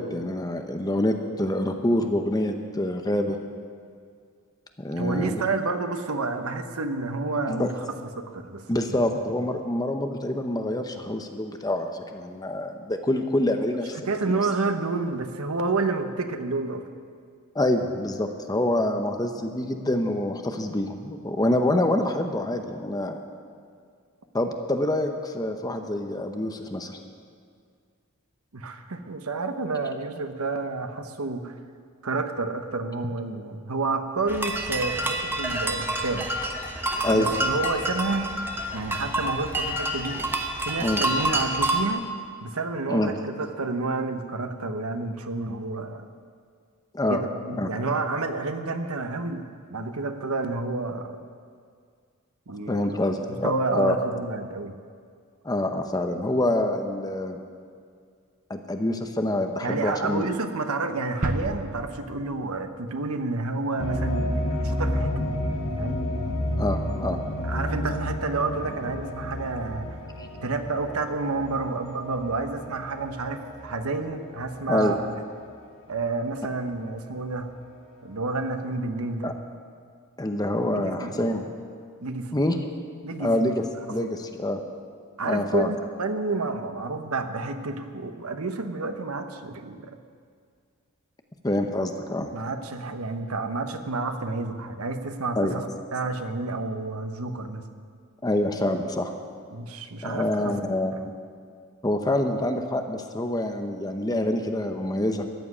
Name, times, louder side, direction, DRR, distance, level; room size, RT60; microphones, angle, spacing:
voice 1, 0.0-3.4 4.8-5.5 7.5-7.7 8.7-14.0 14.2-14.3 17.5-23.2 24.3-27.0 37.0-37.3 40.8-41.0 42.9-43.1 46.9-47.2 47.6-47.7 52.7-54.0 55.4-57.4 58.5-60.3 66.6-67.2 70.2-70.3 74.7-75.0 79.2-79.3 80.2-81.5 82.3-82.6 83.2-83.6 83.9-84.6 85.3-85.7 91.4-92.3 95.4-95.6 98.2-99.1 100.0-101.0 101.8-105.2, left 1 dB, 20° left, 5 dB, 0.8 m, -26 dB
voice 2, 5.0-8.6 8.9-9.0 14.1-16.8 28.5-31.5 32.0-36.3 37.1-38.3 38.7-40.2 40.6-42.1 42.4-46.1 47.1-51.2 52.5-53.0 53.3-54.7 59.6-64.3 64.6-65.3 65.8-66.0 67.4-70.0 70.4-75.1 75.9-77.5 78.0-79.3 80.7-81.1 82.0-82.3 83.0-83.5 83.9-84.0 85.2-89.9 92.3-95.7 95.9-97.7 99.5-100.6 100.9-101.0, right 3 dB, 90° right, 7 dB, 1.0 m, -30 dB
sound 1, 34.3-41.8, right 1 dB, 10° right, 1.0 m, -28 dB
sound 2, 61.2-63.1 63.3-63.4, right 1 dB, 40° right, 0.8 m, -33 dB
sound 3, 63.8-74.6 75.1-75.2 77.0-77.1, left 1 dB, 65° left, 1.7 m, -31 dB
14.0 x 7.6 x 9.6 m, 2.1 s
head